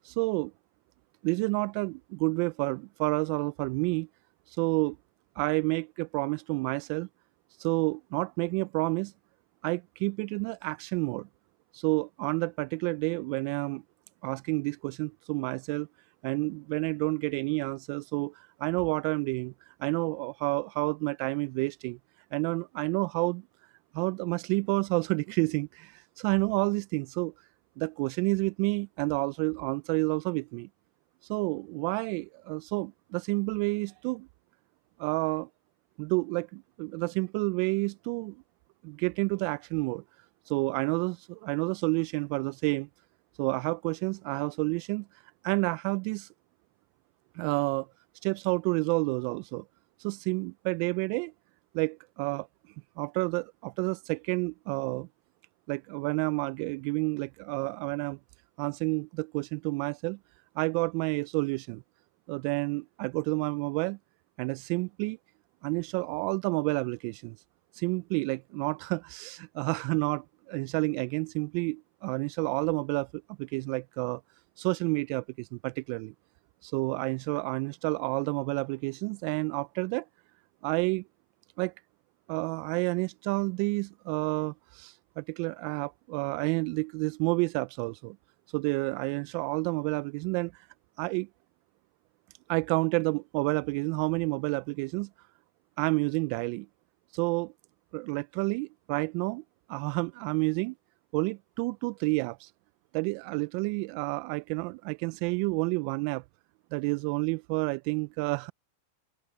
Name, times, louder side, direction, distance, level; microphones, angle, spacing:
voice 1, 0.0-0.5 1.2-4.1 4.5-5.0 5.4-7.1 7.6-9.1 9.6-11.3 11.7-13.8 14.2-15.9 16.2-19.5 19.8-22.0 22.3-23.4 23.9-27.3 27.8-30.7 31.2-34.3 35.0-35.5 36.0-38.4 38.8-40.0 40.5-42.9 43.4-45.1 45.4-46.3 47.3-47.9 48.2-49.6 50.0-51.3 51.7-52.5 53.0-55.1 55.7-58.2 58.6-60.2 60.6-61.8 62.3-64.0 64.4-65.2 65.6-67.4 67.7-74.2 74.6-76.1 76.6-80.0 80.6-81.0 81.6-81.7 82.3-88.2 88.5-90.7 91.0-91.3 92.5-95.1 95.8-96.7 97.1-97.5 97.9-99.4 99.7-100.7 101.1-102.5 102.9-106.2 106.7-108.5, right 28 dB, 55° right, 0.5 m, -30 dB
hypercardioid pair, 115°, 0 cm